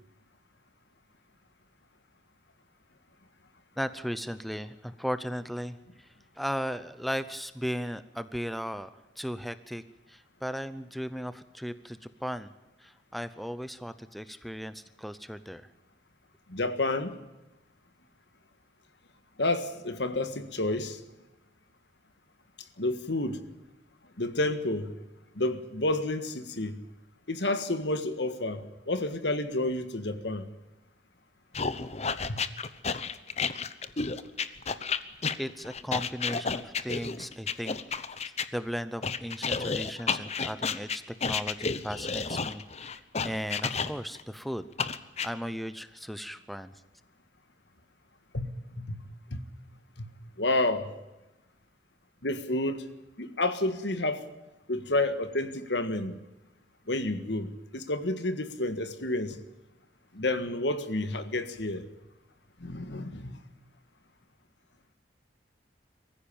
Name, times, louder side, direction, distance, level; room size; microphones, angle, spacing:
voice 1, 3.8-12.5 12.8-15.7 35.4-37.8 38.2-42.9 43.2-44.7 45.2-46.8, equal, ahead, 0.6 m, -36 dB
voice 2, 16.5-17.1 19.4-21.0 22.8-23.4 24.2-24.9 25.4-26.8 27.3-30.5 32.3-32.4 48.3-49.0 49.3-49.4 50.0-50.1 50.4-50.9 52.2-52.8 53.2-54.2 54.7-56.1 56.9-59.4 60.1-61.9 62.6-63.4, left 2 dB, 75° left, 1.7 m, -30 dB
sound 1, 31.5-38.5 39.0-44.2 44.8-45.3, left 5 dB, 35° left, 0.9 m, -31 dB
23.0 x 15.0 x 8.8 m
head